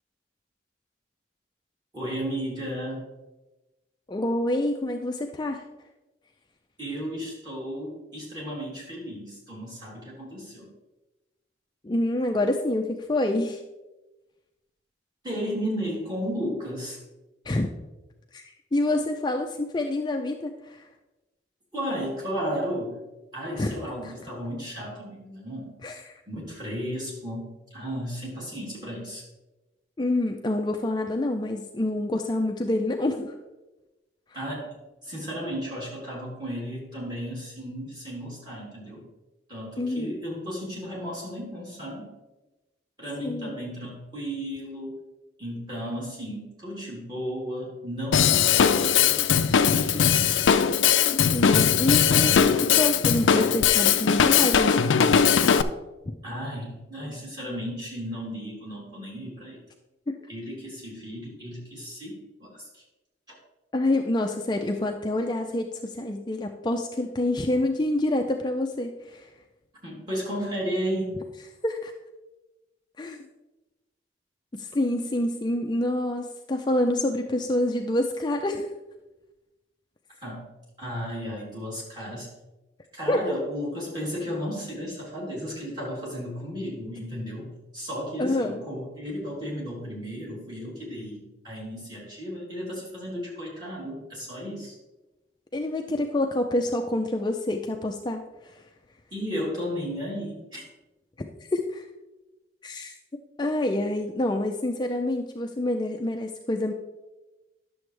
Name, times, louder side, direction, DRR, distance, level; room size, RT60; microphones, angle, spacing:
voice 1, 1.9-3.1 6.8-10.7 15.2-17.0 21.7-23.0 23.3-25.7 26.3-29.2 34.3-34.7 35.0-39.0 39.5-42.1 43.0-45.0 45.4-49.2 49.7-50.4 56.2-59.6 60.3-62.8 63.3-63.4 69.8-71.2 80.2-80.4 80.8-82.3 82.9-87.5 87.7-94.7 99.1-100.6, equal, 25° right, -6 dB, 3.1 m, -34 dB
voice 2, 4.1-5.6 11.8-13.6 17.5-17.7 18.3-18.4 18.7-20.9 23.6-23.8 24.0-24.1 25.8-26.1 30.0-33.3 39.8-40.1 43.2-43.5 51.1-54.8 56.1-56.2 60.1-60.2 63.7-69.3 71.6-71.9 73.0-73.2 74.5-78.7 83.1-83.2 88.2-88.6 95.5-98.6 101.2-101.8 102.6-103.0 103.4-106.7, left 1 dB, 25° left, 3 dB, 0.4 m, -27 dB
Drum kit / Drum, 48.1-55.6, left 7 dB, 85° left, 0.4 m, -20 dB
11.0 x 7.0 x 3.3 m, 1.1 s
head